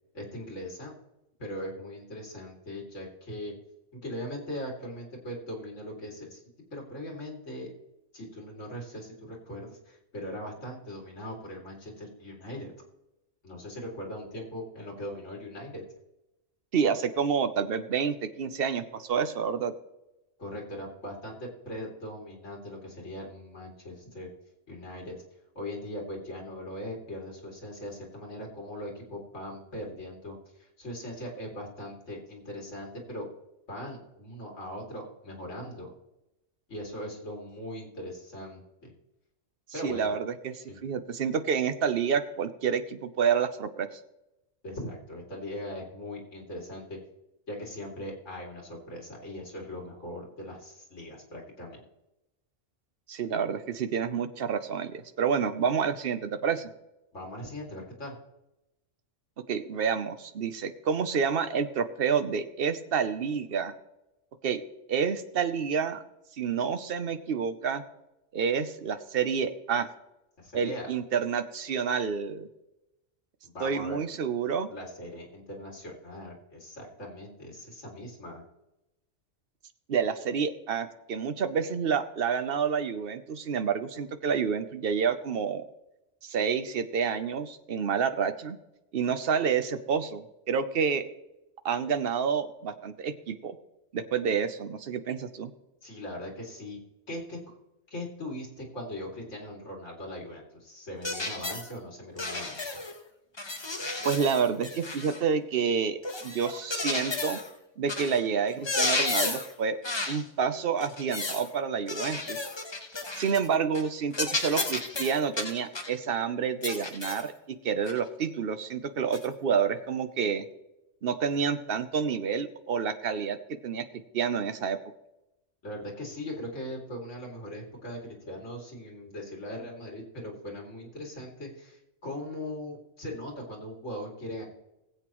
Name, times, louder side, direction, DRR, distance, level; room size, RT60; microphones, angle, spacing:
voice 1, 0.1-0.9 1.4-3.5 3.9-6.4 6.7-7.7 8.1-12.7 13.4-15.8 20.4-24.3 24.7-25.1 25.5-33.3 33.7-35.9 36.7-38.9 39.7-40.1 40.7-40.8 44.6-47.0 47.5-51.8 57.1-58.1 70.4-70.9 73.4-74.0 74.7-78.4 95.8-97.5 97.9-102.7 125.6-134.4, left 1 dB, 85° left, -1 dB, 3.0 m, -40 dB
voice 2, 16.7-19.7 39.8-40.5 40.8-44.0 53.1-56.7 59.5-63.7 64.4-64.6 64.9-66.0 66.4-67.8 68.3-69.9 70.5-72.5 73.6-74.7 79.9-85.6 86.2-88.6 88.9-91.0 91.6-93.6 93.9-95.5 104.0-106.0 106.2-107.4 107.8-109.8 110.1-112.5 113.2-120.4 121.0-123.4 123.6-123.8 124.1-124.8, right 6 dB, 55° right, 10 dB, 0.9 m, -29 dB
sound 1, 101.0-101.7 102.2-103.0 103.4-105.2 106.0-107.5 107.9-108.2 108.5-109.5 109.8-110.2 110.8-111.5 111.9-113.5 113.7-113.9 114.1-116.0 116.6-117.3 117.9-118.0 119.1-119.3, left 2 dB, 25° left, 1.0 m, -32 dB
20.0 x 8.1 x 3.1 m, 0.93 s
omnidirectional pair, 1.2 m